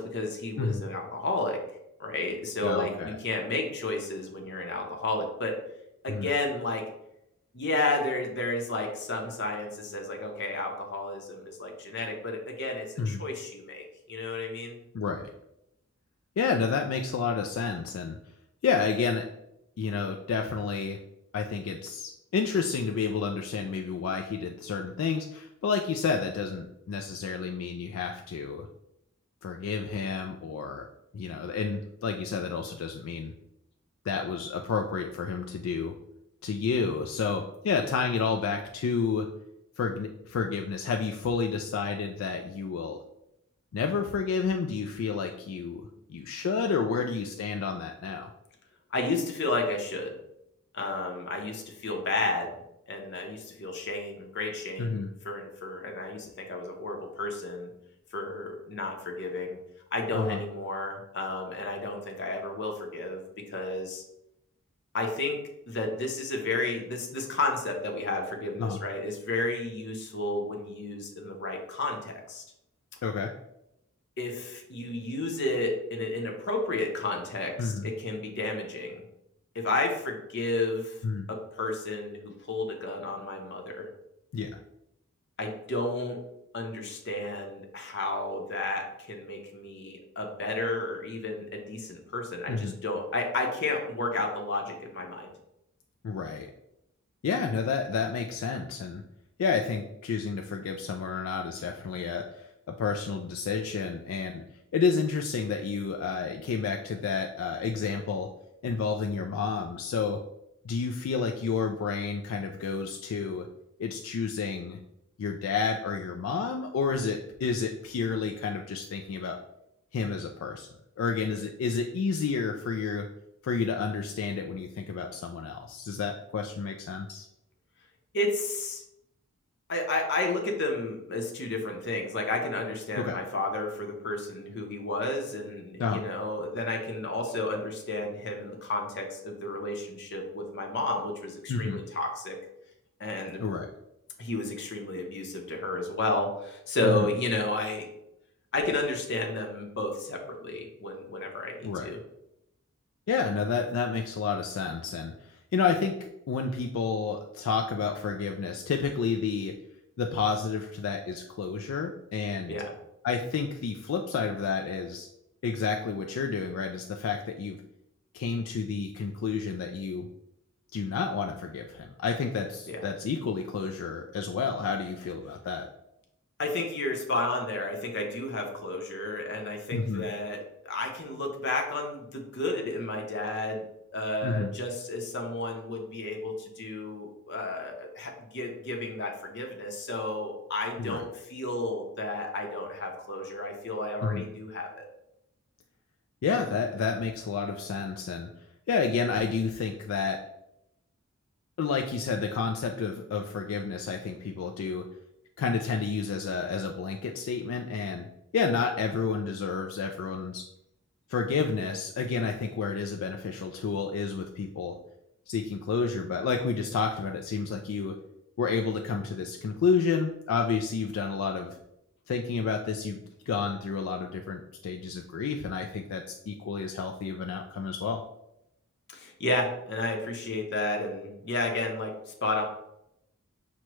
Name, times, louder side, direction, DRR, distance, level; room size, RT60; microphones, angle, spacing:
voice 1, 0.0-1.6 2.0-5.5 6.0-6.9 7.5-14.8 48.9-50.1 50.7-52.5 52.9-57.7 58.1-59.6 59.9-64.0 64.9-65.4 65.7-72.4 74.2-79.0 79.5-81.0 81.3-83.9 85.4-86.2 86.5-95.3 128.1-128.8 129.7-142.4 143.0-143.4 144.2-147.9 148.5-152.0 162.5-162.7 172.7-172.8 176.4-183.7 183.9-194.9 228.9-232.4, left 2 dB, 55° left, 3 dB, 0.7 m, -32 dB
voice 2, 2.6-3.2 6.1-6.3 13.0-13.2 14.9-15.3 16.4-18.2 18.6-19.3 19.8-21.0 21.3-28.7 29.4-30.9 31.1-33.3 34.0-36.0 36.4-39.3 39.8-43.0 43.7-48.3 54.8-55.1 60.1-60.4 68.6-68.8 73.0-73.4 77.6-77.9 81.0-81.3 84.3-84.6 92.5-92.7 96.0-96.5 97.2-99.0 99.4-104.4 104.7-108.3 108.6-110.2 110.6-113.5 113.8-114.8 115.2-119.4 119.9-120.7 121.0-123.1 123.4-127.3 133.0-133.2 135.8-136.1 141.5-141.8 143.4-143.7 146.8-147.1 151.6-151.9 153.1-159.6 160.0-162.6 163.0-165.1 165.4-167.6 168.1-170.1 170.7-175.7 179.7-180.1 184.2-184.5 190.8-191.1 194.0-194.3 196.2-198.3 198.7-200.3 201.6-204.9 205.4-208.1 208.3-210.5 211.1-214.8 215.3-218.0 218.4-221.6 222.1-228.1, left 5 dB, 80° left, 4 dB, 0.3 m, -30 dB
6.0 x 2.2 x 3.0 m, 0.81 s
head